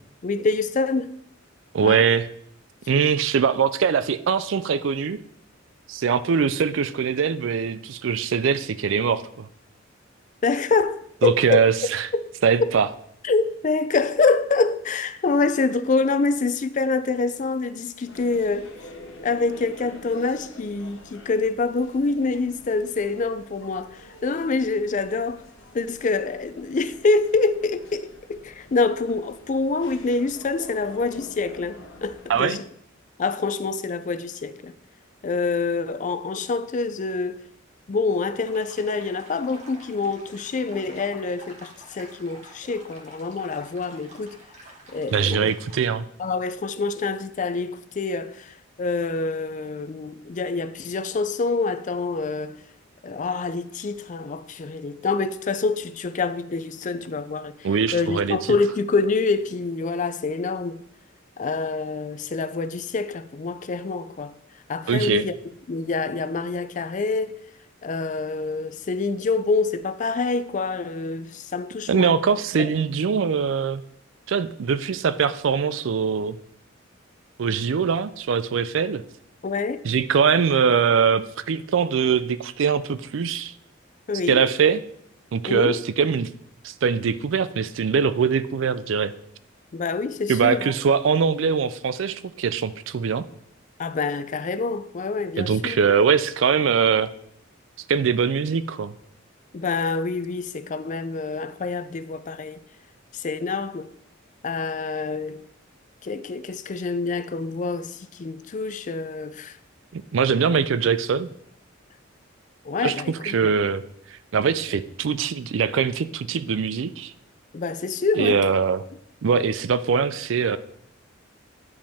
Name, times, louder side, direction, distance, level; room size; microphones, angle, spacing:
voice 1, 0.2-1.1 1.8-2.1 10.4-11.6 12.1-12.3 12.6-12.7 13.2-18.7 19.2-25.4 25.7-32.6 33.2-34.7 35.2-37.5 37.9-44.4 44.9-45.5 46.2-52.6 53.0-60.8 61.4-64.3 64.7-65.3 65.7-67.4 67.8-72.2 72.6-72.7 79.4-79.8 84.1-84.5 85.5-85.8 89.7-90.7 93.8-95.8 99.5-102.6 103.1-103.9 104.4-105.4 106.0-109.6 112.7-113.3 117.5-118.4, left 4 dB, 40° left, 0.4 m, -26 dB
voice 2, 1.7-2.3 2.9-5.2 5.9-9.5 11.2-12.1 12.4-12.9 32.3-32.6 45.1-46.1 57.6-58.4 64.9-65.3 71.9-73.8 74.3-76.4 77.4-79.0 79.8-83.5 84.3-84.8 85.3-86.3 86.6-89.1 90.3-93.3 95.4-97.1 97.9-98.9 109.9-111.3 112.8-112.9 113.2-113.8 114.3-117.1 118.2-118.8 119.2-120.6, right 6 dB, 70° right, 0.4 m, -22 dB
sound 1, 18.0-32.4, left 1 dB, 70° left, 1.0 m, -47 dB
sound 2, 38.4-45.9, right 1 dB, 35° right, 1.4 m, -48 dB
10.5 x 5.0 x 3.5 m
head